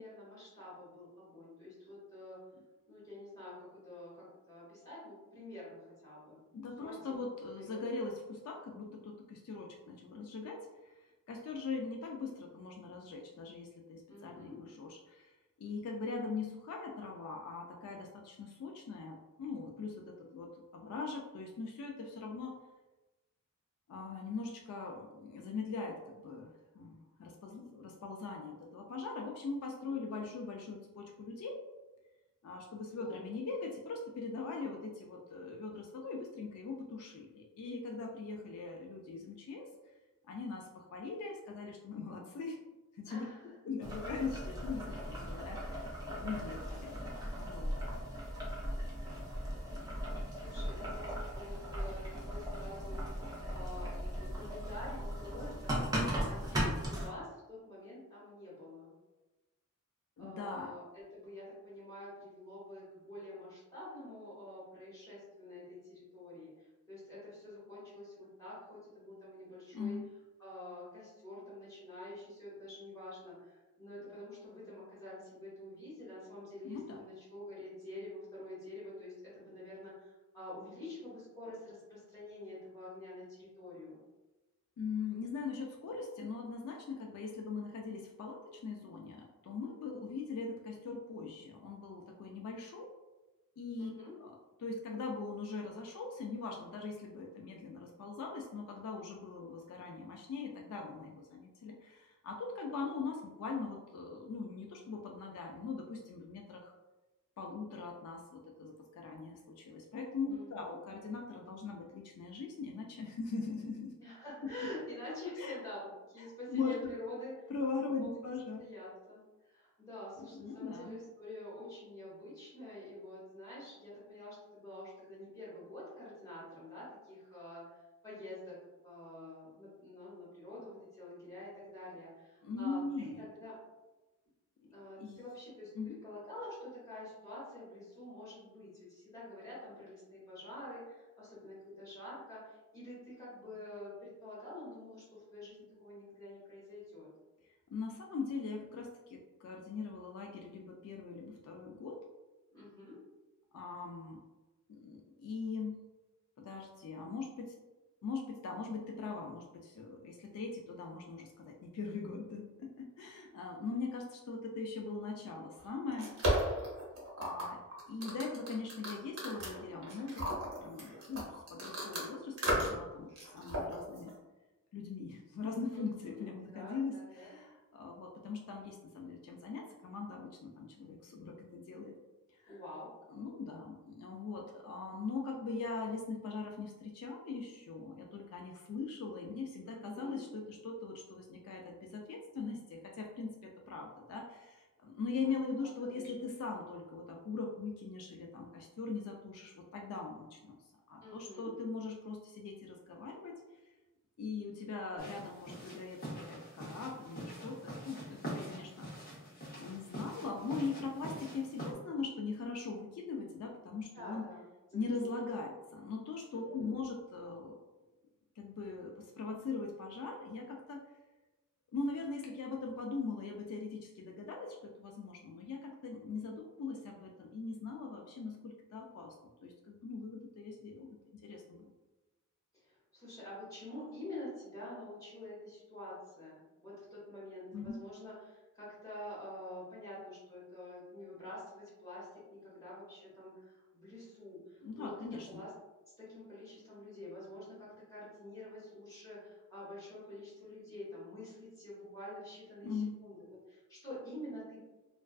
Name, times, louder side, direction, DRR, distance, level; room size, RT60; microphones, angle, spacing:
voice 1, 0.0-2.5 2.9-6.4 6.8-7.2 7.6-7.9 14.1-14.6 29.9-30.2 32.9-33.1 43.1-43.4 50.3-53.0 53.5-56.0 56.2-58.9 60.2-66.5 66.9-70.0 70.4-84.0 93.8-94.1 110.3-110.8 114.0-117.3 117.9-118.2 118.6-133.6 134.6-147.1 152.5-153.0 175.7-176.3 176.5-177.4 182.5-183.0 189.6-190.2 195.2-196.3 201.0-201.5 213.9-214.4 214.7-215.5 216.3-216.7 232.6-245.5 246.0-254.7, left 1 dB, 15° left, -9 dB, 1.2 m, -48 dB
voice 2, 6.5-10.9 11.3-15.3 15.6-22.6 23.9-31.6 32.4-39.7 40.3-42.6 43.0-43.3 43.6-45.9 46.2-47.0 47.4-47.7 60.2-60.7 69.7-70.1 76.6-77.0 84.8-92.9 93.6-93.9 94.2-94.3 94.6-106.7 107.4-113.9 115.4-115.5 116.2-116.9 117.5-118.6 120.2-121.0 132.4-133.3 135.0-135.2 135.8-136.0 147.7-152.0 153.5-154.2 154.7-155.8 156.4-157.5 158.0-166.1 167.2-167.6 167.9-174.1 174.7-181.9 182.5-182.6 183.1-200.6 200.9-203.4 204.2-206.0 206.3-208.9 209.6-214.3 214.7-217.6 218.4-220.8 221.7-231.7 237.5-237.8 244.6-245.4 252.6-253.0, left 4 dB, 75° left, 1 dB, 0.3 m, -41 dB
Boiling, 43.8-57.1, equal, 15° right, 0.4 m, -38 dB
opening closing jewelry ring box eyeglass case, 165.6-172.1 172.4-172.9 173.2-174.2, equal, 70° right, 0.8 m, -35 dB
sound 1, 205.0-211.7, equal, 40° left, 0.8 m, -45 dB
2.3 x 2.3 x 2.3 m, 1.1 s
head